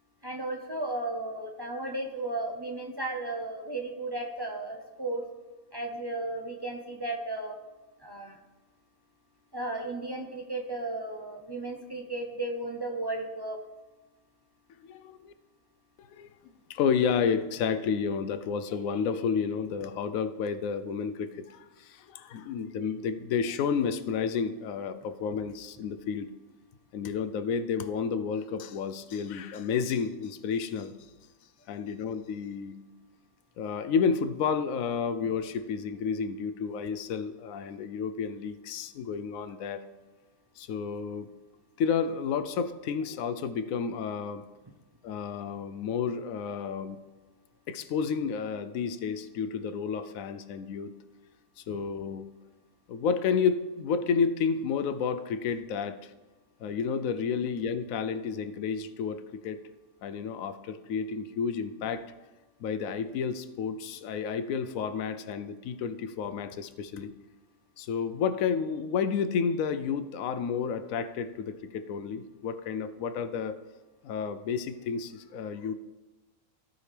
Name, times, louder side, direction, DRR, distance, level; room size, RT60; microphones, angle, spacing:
voice 1, 0.2-5.2 5.7-7.6 8.0-8.4 9.5-13.6, right 2 dB, 35° right, 2 dB, 0.4 m, -34 dB
voice 2, 14.8-15.3 16.0-16.3 16.7-26.3 26.9-30.9 31.7-32.7 33.6-39.9 40.6-41.3 41.8-44.5 45.0-47.0 47.7-50.9 51.6-52.2 52.9-56.1 56.6-59.6 60.0-62.1 62.6-67.1 67.8-73.6 74.0-75.7, left 6 dB, 90° left, 12 dB, 1.0 m, -31 dB
15.5 x 5.2 x 3.3 m, 1.2 s
omnidirectional pair, 1.4 m